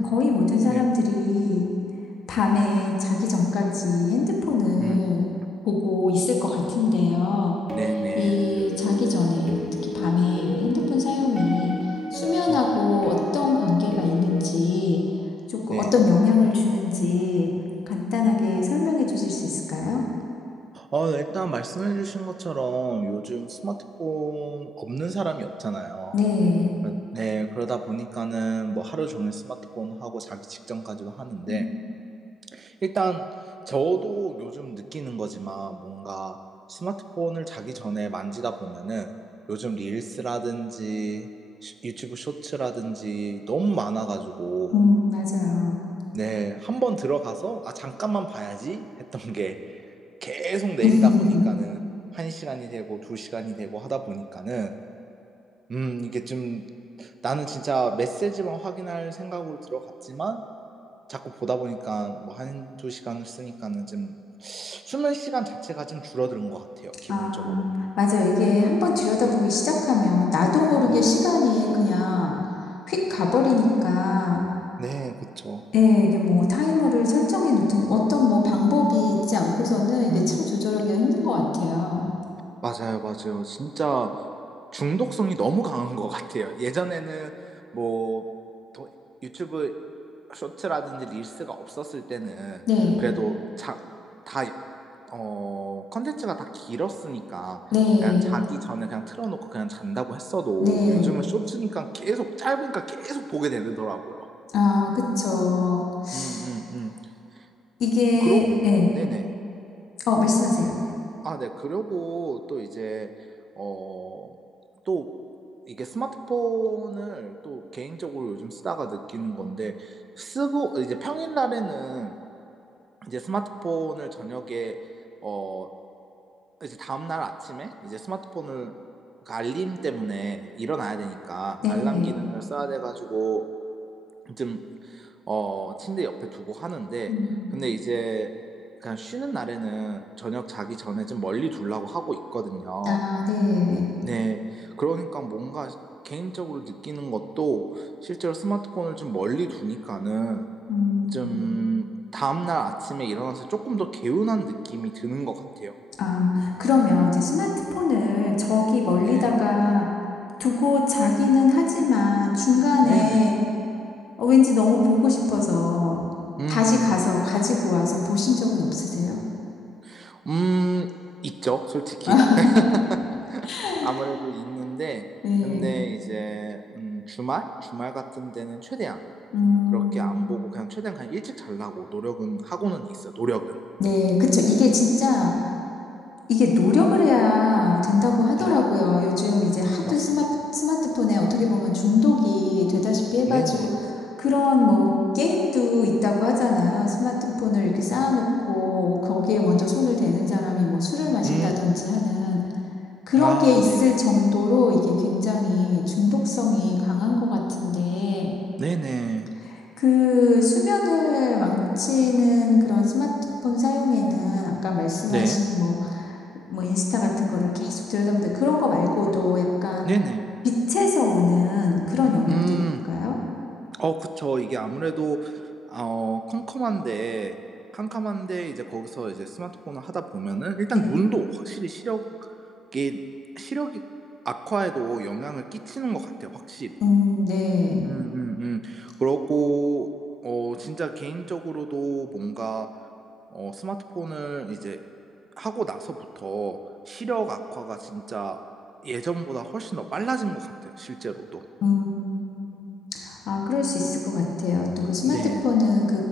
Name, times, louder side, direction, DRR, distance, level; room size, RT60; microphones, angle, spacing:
voice 1, 0.0-1.7 2.3-5.3 5.6-7.6 8.1-11.8 12.1-15.0 15.5-17.5 17.9-20.0 26.1-26.8 31.5-31.7 44.7-45.9 50.8-51.4 67.1-72.4 72.9-74.4 75.7-80.2 80.5-82.1 92.7-93.0 97.7-98.3 100.6-101.1 104.5-106.5 107.8-108.9 110.1-110.7 131.6-132.2 137.1-137.4 142.9-144.0 150.7-151.4 156.0-159.9 160.4-163.4 164.2-166.0 166.5-169.2 172.1-172.4 173.4-173.9 175.2-175.7 179.3-180.1 183.8-185.3 186.3-190.3 190.5-193.6 194.2-202.4 203.1-208.3 209.8-213.1 213.4-216.2 216.5-219.9 220.4-222.4 222.9-223.2 230.8-230.9 236.8-237.9 251.6-251.9 252.5-252.6 253.0-256.0, left 4 dB, 70° left, 1 dB, 1.1 m, -21 dB
voice 2, 4.8-5.2 7.7-8.5 12.5-12.6 15.7-16.1 20.7-26.2 26.8-31.7 32.5-33.2 33.7-36.4 36.7-39.1 39.5-41.3 41.6-44.8 46.1-48.9 49.1-49.6 50.2-51.8 52.1-54.7 55.7-56.6 57.0-60.4 61.1-67.6 70.9-71.2 74.8-75.6 80.1-80.4 82.6-84.1 84.7-88.2 88.7-88.9 89.2-89.7 90.3-92.6 93.0-93.8 94.3-94.5 95.1-97.6 98.0-104.2 106.1-106.9 108.2-108.6 108.9-109.3 111.2-113.1 113.6-114.3 114.9-115.1 115.7-122.1 123.0-124.8 125.2-125.7 126.6-128.7 129.3-133.4 134.3-134.6 134.9-137.1 137.5-138.3 138.8-143.0 144.0-145.7 146.0-150.4 151.1-151.9 152.1-155.7 159.0-159.4 162.8-163.3 166.4-167.0 169.8-170.9 171.2-172.6 173.3-173.5 173.8-175.0 175.4-179.0 179.7-183.6 188.4-188.6 189.6-190.3 193.3-193.7 201.2-201.5 203.1-204.0 208.6-209.3 215.1-215.4 219.8-220.3 222.3-222.8 223.8-225.4 225.7-227.3 227.7-232.3 232.7-233.0 233.4-233.8 234.3-236.7 237.8-239.9 240.2-242.7 243.3-244.8 245.4-246.6 246.9-248.4 248.8-251.4 255.0-255.5, right 4 dB, 35° right, 9 dB, 0.4 m, -29 dB
sound 1, 7.7-14.5, right 1 dB, 20° right, 1.8 m, -32 dB
12.5 x 7.7 x 2.6 m, 2.9 s
cardioid pair, 125°, 0 cm